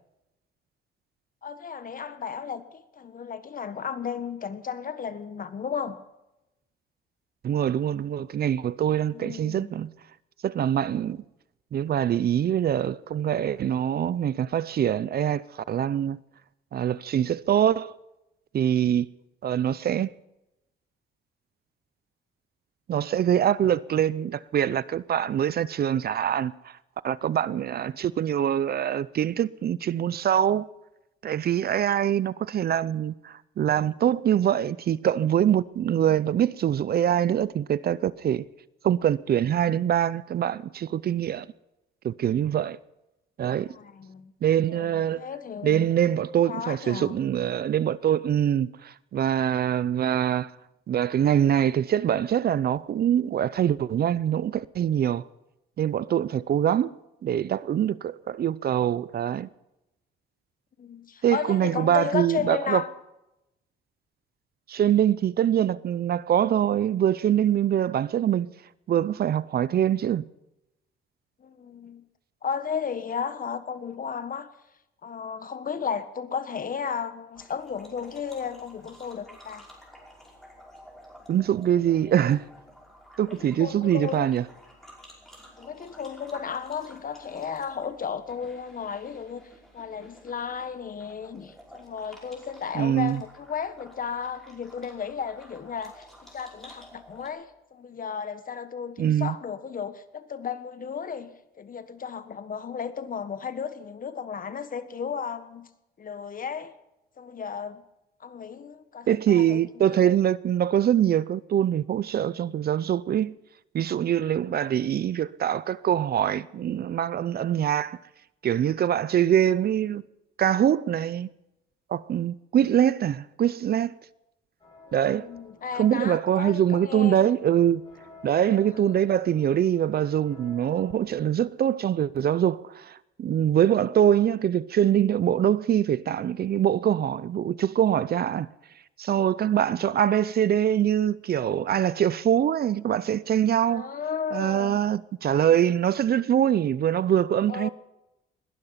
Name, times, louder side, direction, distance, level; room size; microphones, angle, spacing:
voice 1, 1.4-6.0 9.1-9.7 43.7-44.3 44.7-45.9 46.5-47.2 60.8-62.9 71.4-72.0 72.4-74.5 75.0-79.7 82.3-82.4 83.2-84.3 85.6-89.5 89.7-105.7 106.0-106.7 107.2-107.8 108.2-110.1 114.4-114.5 124.9-127.3 128.5-128.9 143.6-144.8 147.5-147.7, left 7 dB, 45° left, 1.4 m, -34 dB
voice 2, 7.4-9.9 10.4-11.2 11.7-16.2 16.7-17.9 18.5-19.1 19.4-20.1 22.9-26.5 27.0-30.7 31.2-38.5 38.8-41.5 42.0-42.8 43.4-43.7 44.4-45.3 45.6-50.5 50.9-55.2 55.8-56.9 57.2-59.5 61.2-62.8 64.7-68.5 68.9-70.2 81.3-82.5 83.2-84.4 92.7-93.2 99.0-99.4 109.1-113.3 113.7-118.0 118.4-120.0 120.4-121.3 121.9-123.9 124.9-125.3 125.8-127.8 128.2-138.5 139.0-143.9 144.3-147.7, right 10 dB, 50° right, 0.5 m, -24 dB
sound 1, 77.3-97.3, equal, ahead, 5.3 m, -52 dB
sound 2, 124.6-131.0, left 3 dB, 25° left, 5.9 m, -52 dB
20.5 x 12.0 x 5.7 m
cardioid pair, 90°, 20 cm